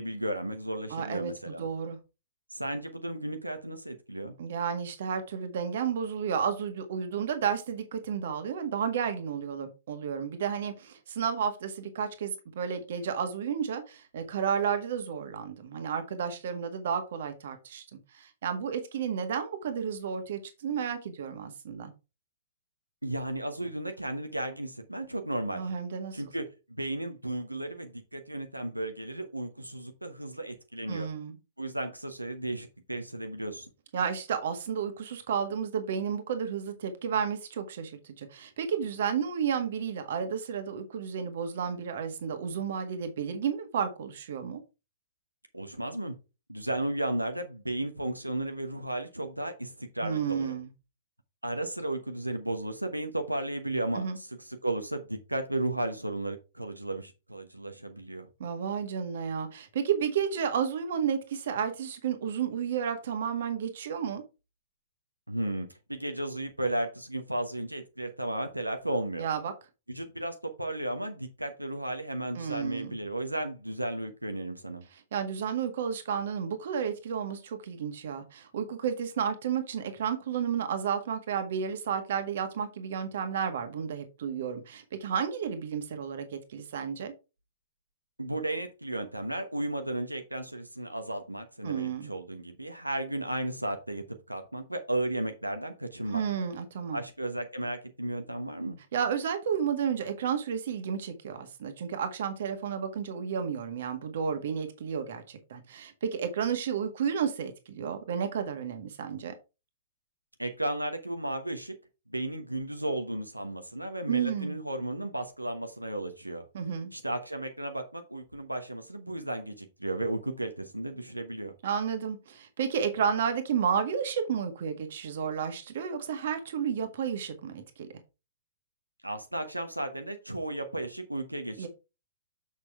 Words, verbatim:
bilgi öğrenmek A, zorlaşabiliyor evet, bu mesela. doğru. Sence bu durum günlük hayatı nasıl etkiliyor? Yani, işte, her türlü dengem bozuluyor. Az uyudu uyuduğumda derste dikkatim dağılıyor ve daha gergin oluyorla oluyorum. Bir de, hani, sınav haftası birkaç kez, böyle, gece az uyuyunca, eee, kararlarda da zorlandım. Hani, arkadaşlarımla da daha kolay tartıştım. Yani, bu etkinin neden bu kadar hızlı ortaya çıktığını merak ediyorum aslında. Yani, az uyuduğunda kendini gergin hissetmen çok normal. A, hem de nasıl. Çünkü beynin duyguları ve dikkati yöneten bölgeleri uykusuzlukta hızla etkileniyor. Hımm. Bu yüzden kısa süreli değişiklikler hissedebiliyorsun. Ya, işte, aslında uykusuz kaldığımızda beynin bu kadar hızlı tepki vermesi çok şaşırtıcı. Peki düzenli uyuyan biriyle arada sırada uyku düzeni bozulan biri arasında uzun vadede belirgin bir fark oluşuyor mu? Oluşmaz mı? Düzenli uyuyanlarda beyin fonksiyonları ve ruh hali çok daha istikrarlı kalıyor. Hımm. Ara sıra uyku düzeni bozulursa beyin toparlayabiliyor Hı ama hı. sık sık olursa dikkat ve ruh hali sorunları kalıcılamış kalıcılaşabiliyor. Ya, vay canına ya. Peki bir gece az uyumanın etkisi ertesi gün uzun uyuyarak tamamen geçiyor mu? Hımm. Bir gece az uyuyup böyle ertesi gün fazla uyuyunca etkileri tamamen telafi olmuyor. Ya, bak. Vücut biraz toparlıyor ama dikkat ve ruh hâli hemen Hımm. düzelmeyebilir. O yüzden düzenli uyku öneririm sana. Ya, düzenli uyku alışkanlığının bu kadar etkili olması çok ilginç ya. Uyku kalitesini arttırmak için ekran kullanımını azaltmak veya belirli saatlerde yatmak gibi yöntemler var. Bunu da hep duyuyorum. Peki hangileri bilimsel olarak etkili sence? Burada en etkili yöntemler uyumadan önce ekran süresini azaltmak, senin de belirtmiş Hımm. olduğun gibi, her gün aynı saatte yatıp kalkmak ve ağır yemeklerden kaçınmak. Hımm. A, tamam. Başka özellikle merak ettiğin bir yöntem var mı? Ya, özellikle uyumadan önce ekran süresi ilgimi çekiyor aslında. Çünkü akşam telefona bakınca uyuyamıyorum. Yani, bu doğru, beni etkiliyor gerçekten. Peki ekran ışığı uykuyu nasıl etkiliyor ve ne kadar önemli sence? Ekranlardaki bu mavi ışık beynin gündüz olduğunu sanmasına ve melatonin Hımm. hormonunun baskılanmasına yol açıyor. Hı hı. İşte akşam ekrana bakmak uykunun başlamasını bu yüzden geciktiriyor ve uyku kalitesini de düşürebiliyor. Anladım. Peki ekranlardaki mavi ışık mı uykuya geçişi zorlaştırıyor yoksa her türlü yapay ışık mı etkili? Aslında akşam saatlerinde çoğu yapay ışık uykuya Ya. geçiş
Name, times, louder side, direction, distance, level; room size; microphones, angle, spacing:
voice 1, 0.0-1.7 2.5-4.4 23.0-25.7 26.1-31.1 31.6-33.7 45.5-46.1 46.5-50.5 51.4-58.3 65.3-69.3 69.9-74.8 88.2-96.2 96.9-98.8 110.4-111.8 112.1-116.4 116.9-121.5 129.0-131.7, right 1 dB, 85° right, 1.1 m, -34 dB
voice 2, 0.9-2.0 4.4-17.8 18.1-21.9 25.5-26.2 30.9-31.4 33.9-44.6 50.0-50.7 53.9-54.2 58.4-64.2 69.2-69.5 72.3-73.0 74.9-87.1 91.6-92.1 96.1-97.0 98.9-109.3 114.1-114.6 116.5-116.9 121.6-127.9 131.6-131.7, right 7 dB, 55° right, 1.6 m, -32 dB
7.3 x 6.5 x 3.5 m
figure-of-eight pair, 110°, 0 cm